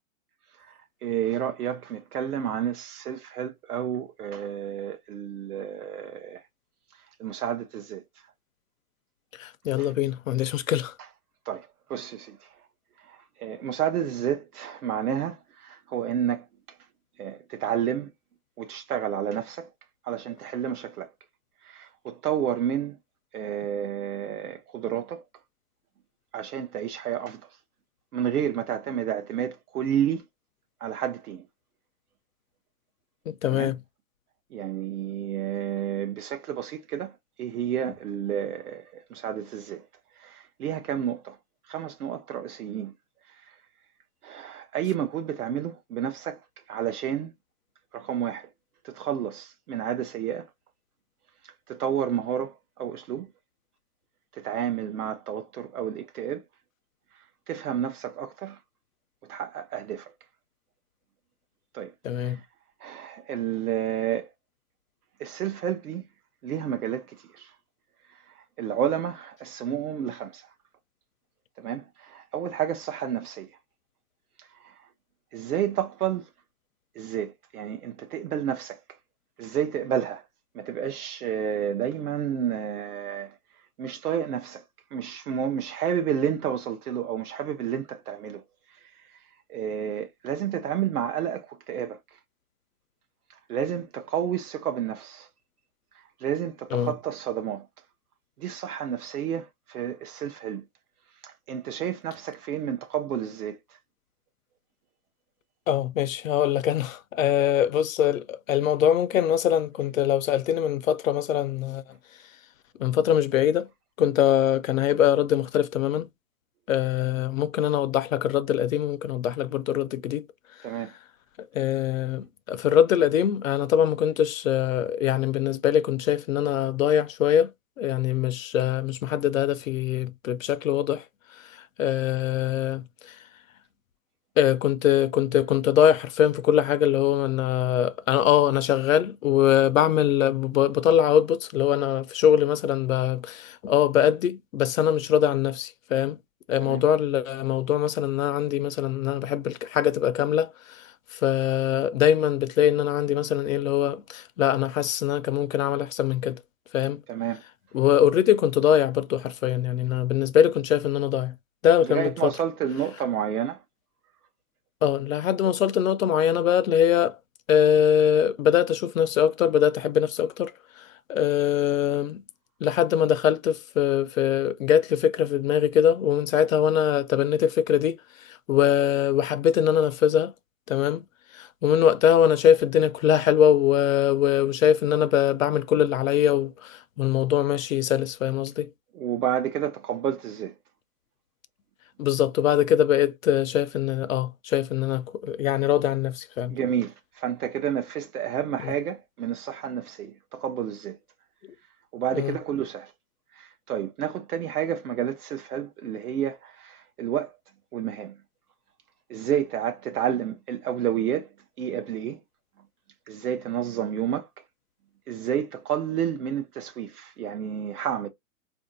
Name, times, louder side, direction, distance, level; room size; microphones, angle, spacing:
voice 1, 0.6-6.4 7.2-8.0 9.8-9.9 11.5-12.5 13.0-16.4 17.2-18.1 18.6-19.7 20.0-21.1 21.6-22.9 23.3-25.2 26.3-27.4 28.1-30.2 30.8-31.4 33.5-33.7 34.5-37.1 37.4-39.8 40.2-41.4 41.7-42.9 44.2-46.4 46.7-47.3 47.9-48.5 48.8-50.5 51.7-53.3 54.4-56.4 57.5-58.6 59.3-60.1 61.7-61.9 62.2-62.4 62.8-64.3 65.2-66.0 66.4-67.5 68.3-70.5 71.6-73.5 74.4-74.7 75.3-76.3 77.0-78.8 79.4-80.2 80.5-83.3 83.8-84.6 84.9-88.4 89.5-92.0 93.5-95.3 96.2-97.6 98.4-100.6 101.2-103.6 120.6-120.9 146.6-146.8 157.1-157.4 161.8-163.6 188.9-190.5 196.5-201.0 201.9-202.9 203.3-207.3 207.7-208.1 209.1-211.3 211.6-212.2 213.1-214.3 215.1-218.1, right 10 dB, 75° right, 0.6 m, -30 dB
voice 2, 9.4-10.9 33.3-33.8 62.0-62.4 96.7-96.9 105.7-111.8 112.8-113.7 114.0-116.1 116.7-120.2 121.5-127.5 127.8-131.0 131.8-133.2 134.4-146.2 146.5-156.4 156.7-157.0 157.7-161.3 161.6-162.3 164.8-167.2 167.5-170.5 170.8-170.9 171.1-172.2 172.6-178.0 178.2-180.3 180.7-181.0 181.3-188.7 192.0-196.6 198.6-198.7 202.1-202.4, left 10 dB, 60° left, 0.5 m, -22 dB
4.3 x 2.6 x 2.5 m
hypercardioid pair, 160°, 45 cm